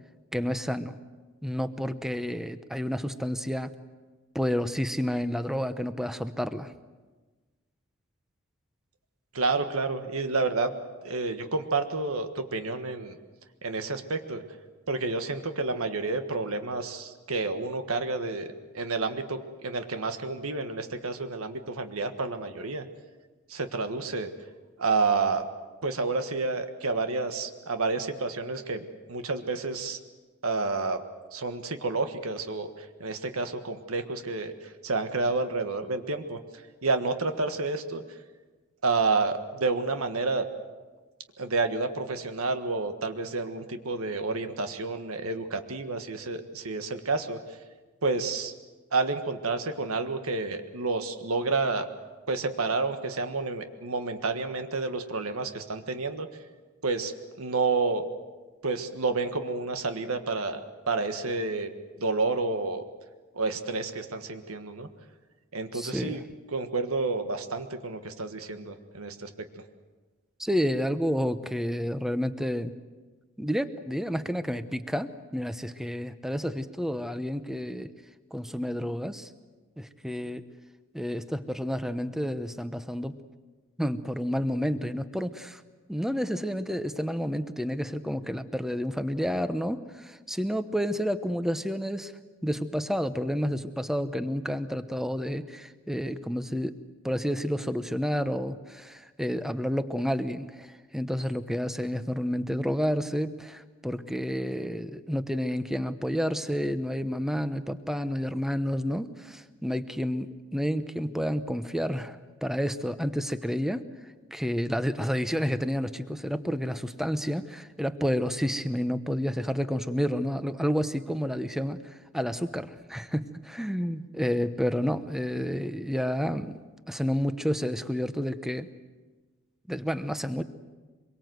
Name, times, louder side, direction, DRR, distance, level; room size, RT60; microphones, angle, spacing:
voice 1, 0.3-1.0 1.4-3.7 4.3-6.7 65.7-66.2 70.4-72.7 73.4-77.9 78.3-79.3 79.8-80.4 80.9-83.2 83.8-85.6 85.9-92.1 92.4-96.7 97.0-113.8 114.3-126.6 126.9-128.7 129.7-130.4, equal, ahead, 11 dB, 0.9 m, -30 dB
voice 2, 9.3-10.7 11.0-13.2 13.6-14.4 14.9-18.5 18.7-22.8 23.5-24.3 24.8-25.5 25.8-30.0 30.4-31.0 31.3-36.4 36.8-38.0 38.8-40.5 41.4-47.4 48.0-48.5 48.9-51.9 52.3-56.3 56.8-57.1 57.4-58.0 58.6-61.7 62.0-62.8 63.3-64.9 65.5-66.2 66.5-69.3, right 3 dB, 85° right, 8 dB, 1.6 m, -29 dB
25.0 x 23.0 x 7.9 m, 1.3 s
head